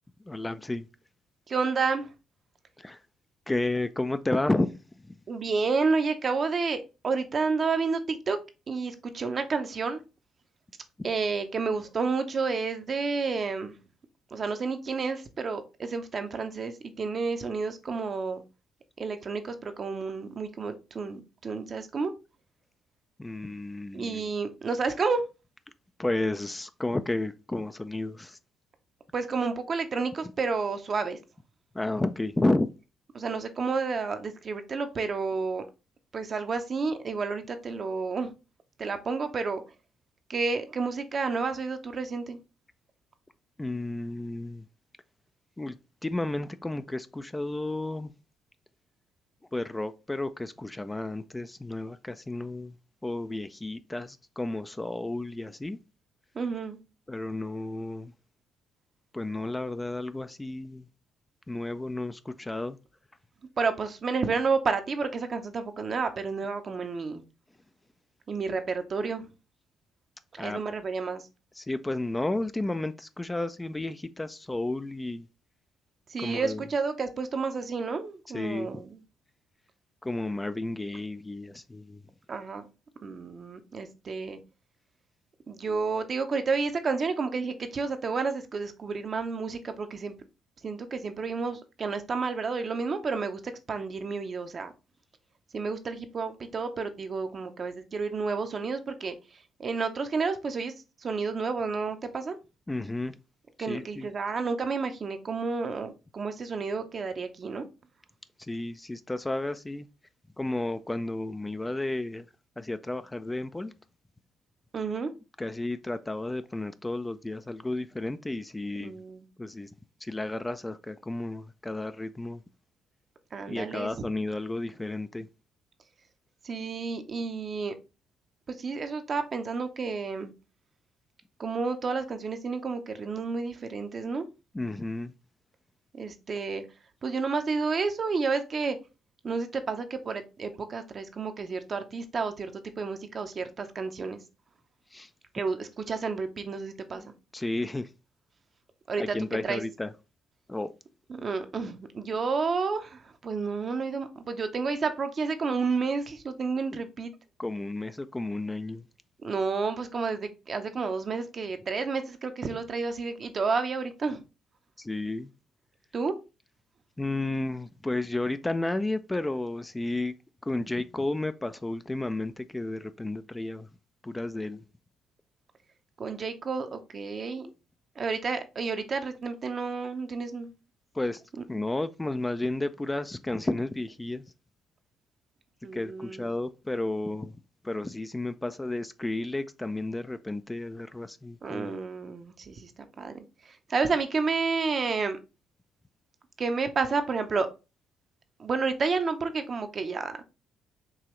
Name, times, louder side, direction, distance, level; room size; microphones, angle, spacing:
voice 1, 0.2-0.9 2.8-3.0 3.5-5.1 23.2-24.3 26.0-28.4 31.7-32.7 43.6-44.6 45.6-45.8 46.0-48.1 49.5-52.7 53.0-55.8 57.1-58.1 59.1-60.9 61.5-62.8 70.4-70.6 71.6-75.3 76.2-76.6 78.3-78.7 80.0-82.0 102.7-103.2 103.6-104.1 108.4-109.9 110.4-112.3 112.6-113.7 115.4-119.0 119.4-119.7 120.0-122.4 123.5-125.3 134.5-135.1 144.9-145.1 146.9-147.1 147.3-147.9 149.0-149.9 150.5-150.7 156.7-156.8 157.4-158.8 164.8-165.3 167.0-170.1 170.4-173.7 174.0-174.6 177.4-177.5 180.9-181.2 181.5-184.2 185.7-187.3 187.6-191.7, left 2 dB, 15° left, 0.4 m, -32 dB
voice 2, 1.5-2.1 5.3-8.4 8.7-10.0 11.0-13.8 14.3-18.4 19.0-22.1 23.9-25.2 29.1-31.2 33.1-35.6 36.1-38.3 38.8-39.6 40.3-42.4 56.3-56.8 63.6-67.2 68.3-69.3 70.4-71.2 76.1-78.9 82.3-82.7 83.0-84.4 85.5-90.1 90.6-93.4 93.7-94.7 95.5-99.1 99.6-100.7 101.0-102.4 103.6-107.6 114.7-115.1 118.8-119.2 123.3-123.9 126.4-127.7 128.5-130.3 131.4-134.3 135.9-136.6 137.0-138.8 139.2-142.5 142.8-144.2 145.3-147.0 148.9-149.2 149.4-149.6 151.1-157.1 159.2-164.2 165.9-166.1 176.0-177.5 178.0-180.5 185.6-186.3 191.4-192.7 193.0-193.1 193.7-195.2 196.4-197.5 198.4-200.2, right 4 dB, 45° right, 0.7 m, -30 dB
4.7 x 2.9 x 3.1 m
supercardioid pair, 60°, 0 cm